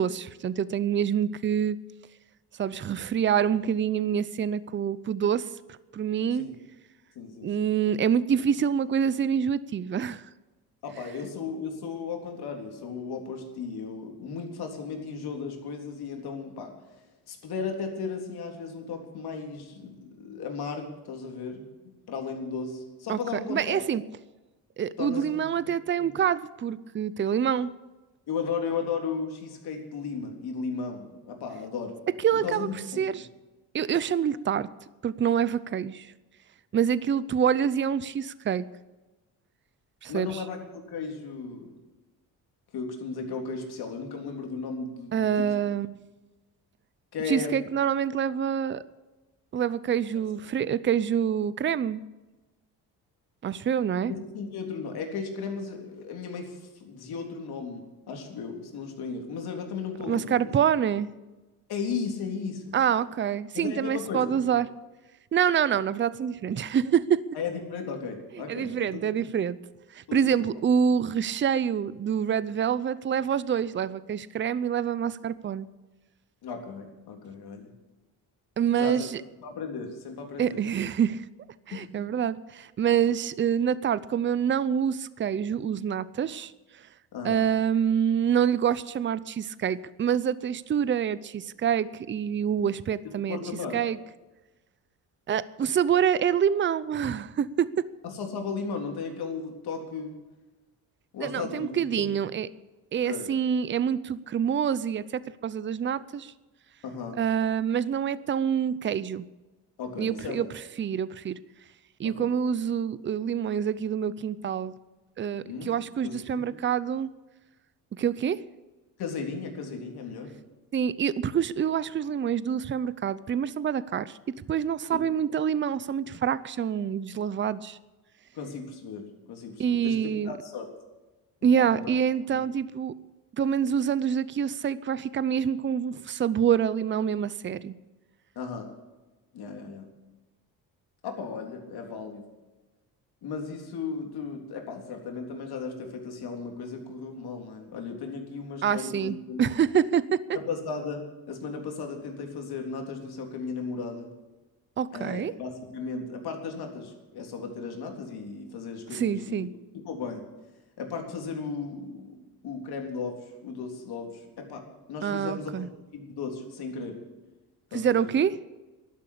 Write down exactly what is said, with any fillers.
doces, portanto eu tenho mesmo que, sabes, refriar um bocadinho a minha cena com, com o doce, porque por mim sim. Sim, sim, sim. é muito difícil uma coisa ser enjoativa. Ah pá, eu sou, eu sou ao contrário, eu sou o oposto de ti, eu muito facilmente enjoo das coisas e então, pá, se puder até ter assim às vezes um toque mais amargo, estás a ver, para além do doce. Só okay. para dar um Bem, é assim, Estás o de limão até tem um bocado, porque tem limão. Eu adoro, eu adoro o cheesecake de lima e de limão, ah pá, adoro. Aquilo eu acaba por ser, eu, eu chamo-lhe tarte, porque não leva queijo, mas aquilo tu olhas e é um cheesecake. Percebes? Mas não leva aquele queijo que eu costumo dizer que é o queijo especial. Eu nunca me lembro do nome do uh, que é... cheesecake normalmente leva leva queijo fre... queijo creme. Acho eu, não é? Tem outro nome. É queijo creme, mas a minha mãe dizia outro nome. Acho eu, se não estou em erro. Mas agora também não estou. Mascarpone? É isso, é isso. Ah, ok. Sim, é também se coisa. Pode usar. Não, não, não. Na verdade são diferentes. É diferente? Ok. okay. É diferente, é diferente. Por exemplo, o recheio do Red Velvet leva os dois. Leva queijo creme e leva mascarpone. Ok, ok, olha. Mas... Sempre a aprender, sempre a aprender. É verdade. Mas na tarte, como eu não uso queijo, uso natas, ah. um, não lhe gosto de chamar de cheesecake. Mas a textura é de cheesecake e o aspecto também é de cheesecake. Uh, o sabor é, é limão. Ah, só sabe a limão, não tem aquele toque... Não, não, tem um bocadinho. É, é assim, é muito cremoso e etcétera por causa das natas. Uh-huh. Uh, mas não é tão queijo. Okay, eu, eu prefiro, eu prefiro. E como eu uso uh, limões aqui do meu quintal, uh, que eu acho que os do supermercado... O quê, o quê? Caseirinha, caseirinha, é melhor. Sim, eu, porque os, eu acho que os limões do supermercado primeiro são bem da caros e depois não sabem muito a limão, são muito fracos, são deslavados. Consigo perceber, consigo perceber. E... Tens de sorte. Yeah, e então, tipo, pelo menos usando os daqui eu sei que vai ficar mesmo com um sabor a limão mesmo a sério. Aham, yeah, yeah, yeah. Ah pá, olha, é válido. Mas isso, tu, é pá, certamente também já deves ter feito assim alguma coisa que correu mal, não é? Olha, eu tenho aqui umas... Ah, sim. A, passada, a semana passada tentei fazer natas do céu com a minha namorada. Ok. É, basicamente, a parte das natas é só bater as natas e fazer as coisas. Sim, sim. E pô, bem, a parte de fazer o, o creme de ovos, o doce de ovos, é pá, nós fizemos ah, okay. um tipo de doces, sem querer. Fizeram o quê?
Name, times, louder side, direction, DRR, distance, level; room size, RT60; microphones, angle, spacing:
voice 1, 0.0-1.8 2.6-5.5 5.9-6.5 7.4-10.2 23.1-24.0 24.8-27.7 32.2-32.7 33.0-33.3 33.7-34.7 35.0-36.1 36.7-38.6 40.0-40.4 45.1-46.0 47.3-48.8 49.5-52.0 53.4-54.1 60.1-61.1 62.7-64.7 65.3-67.2 68.5-69.6 69.9-75.7 78.6-79.2 80.4-81.2 81.7-86.5 87.2-93.4 93.7-94.0 95.3-97.8 101.2-102.5 102.9-106.3 107.2-109.3 110.0-111.4 112.0-114.7 115.2-117.1 117.9-118.4 120.7-124.2 124.5-127.8 129.6-130.3 131.4-132.9 133.4-137.7 148.6-150.2 154.8-155.3 158.9-159.5 165.0-165.7 167.7-168.4, right 8 dB, 30° right, 17 dB, 0.6 m, -26 dB
voice 2, 7.2-7.7 10.8-16.7 17.3-21.7 22.1-23.8 25.0-25.5 26.0-26.1 28.3-32.0 32.3-33.0 40.1-41.8 42.7-45.5 47.1-47.6 50.6-50.7 54.1-60.5 61.7-62.8 63.5-64.5 67.3-69.1 70.1-70.5 76.4-77.7 78.7-79.0 79.4-80.6 81.7-81.9 87.1-87.4 93.3-93.8 98.0-100.1 101.1-101.7 102.0-102.1 103.1-103.3 106.8-107.1 109.8-110.5 112.0-112.3 115.4-115.7 116.0-116.5 119.0-120.3 124.9-125.0 128.3-130.0 130.3-130.7 131.5-131.9 132.3-132.4 138.4-138.7 139.3-139.9 141.0-142.3 143.2-149.4 150.3-154.1 154.9-159.5 159.8-160.3 160.8-162.2 162.4-164.6 164.9-167.0 167.7-168.1, left 5 dB, 70° left, 3 dB, 3.6 m, -35 dB
12.0 x 11.0 x 8.5 m, 1.1 s
cardioid pair, 130°, 39 cm